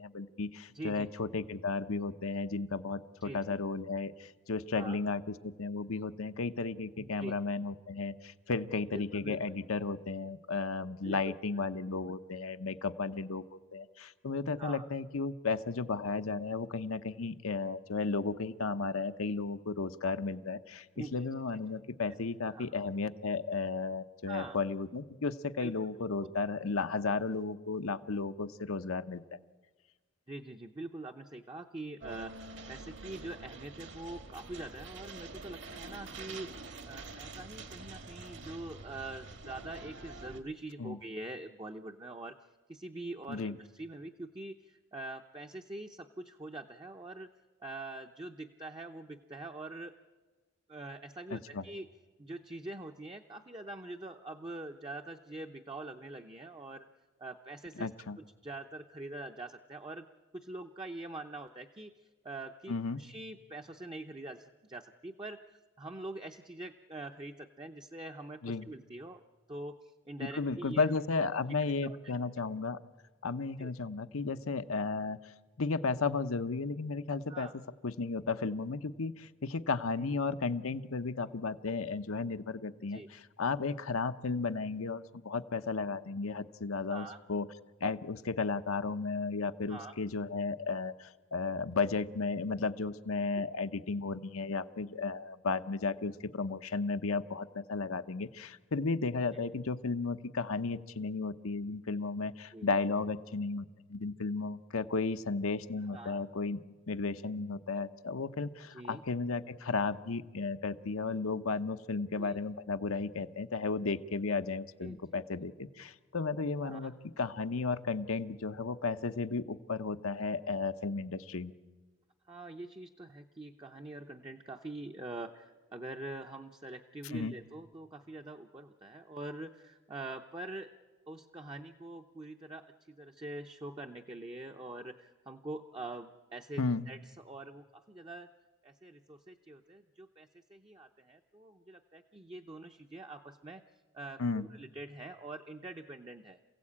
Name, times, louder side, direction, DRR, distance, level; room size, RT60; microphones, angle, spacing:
voice 1, 0.0-29.2 40.8-41.0 43.3-43.6 51.3-51.6 57.8-58.2 62.7-63.0 68.4-68.7 70.2-72.8 73.2-75.2 75.6-77.5 77.8-87.5 87.8-106.6 106.9-121.5 127.0-127.3 136.6-136.8 144.2-144.4, left 4 dB, 75° left, 10 dB, 0.8 m, -34 dB
voice 2, 0.7-1.1 3.2-3.6 4.7-5.0 7.0-7.3 8.9-9.4 11.0-11.2 14.6-14.8 21.0-21.3 22.5-22.6 24.3-24.6 25.6-25.7 26.2-26.3 30.3-36.5 36.8-42.4 42.7-47.3 47.6-49.9 50.7-51.9 52.2-56.8 57.2-57.9 58.2-60.1 60.3-61.9 62.2-65.4 65.8-69.2 69.5-70.9 71.8-72.1 73.6-73.7 77.3-77.5 82.9-83.1 86.7-87.2 89.7-90.0 93.4-93.5 102.5-102.7 105.9-106.2 108.7-109.0 112.2-112.4 114.8-115.2 116.6-116.9 122.3-130.7 131.1-138.3 138.6-143.6 143.9-146.4, right 2 dB, 20° right, 4 dB, 0.7 m, -44 dB
sound 1, 32.0-40.4, right 3 dB, 55° right, 1.6 m, -46 dB
28.0 x 16.0 x 8.6 m, 1.3 s
head